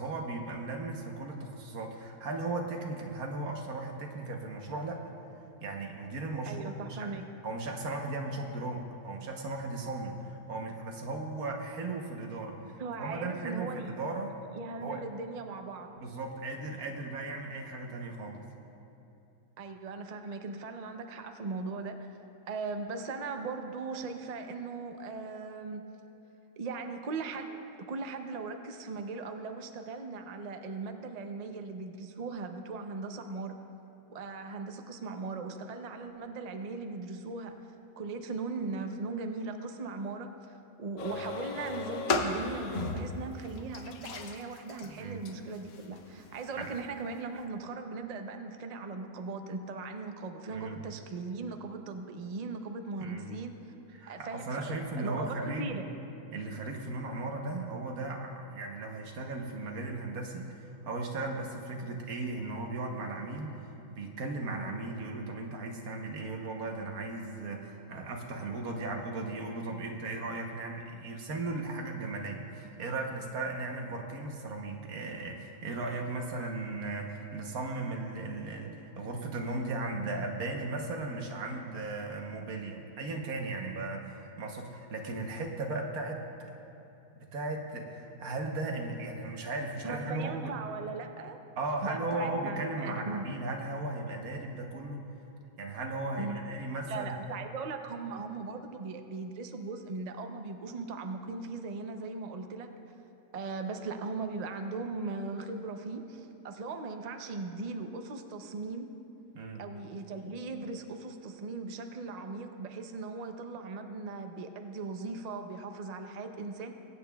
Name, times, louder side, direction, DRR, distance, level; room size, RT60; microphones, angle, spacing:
voice 1, 0.0-5.0 5.6-7.1 7.4-14.3 14.8-15.0 16.0-18.4 45.0-45.2 46.6-46.7 50.5-50.8 53.0-53.3 53.9-55.7 56.3-63.5 63.9-86.5 87.3-90.5 91.6-95.0 95.6-97.4 109.3-109.6, right 2 dB, 85° right, 2 dB, 1.5 m, -36 dB
voice 2, 6.5-7.2 12.6-13.9 14.5-16.0 19.6-22.1 22.5-25.8 26.6-27.6 27.9-33.6 34.1-37.6 38.0-40.3 40.8-53.5 54.1-55.9 89.8-91.4 91.8-93.3 96.2-96.4 96.9-102.7 103.3-108.9 109.6-116.7, right 4 dB, 50° right, 6 dB, 0.4 m, -39 dB
sound 1, 41.0-47.2, left 3 dB, 75° left, 1.2 m, -37 dB
21.0 x 8.8 x 2.3 m, 2.9 s
omnidirectional pair, 1.5 m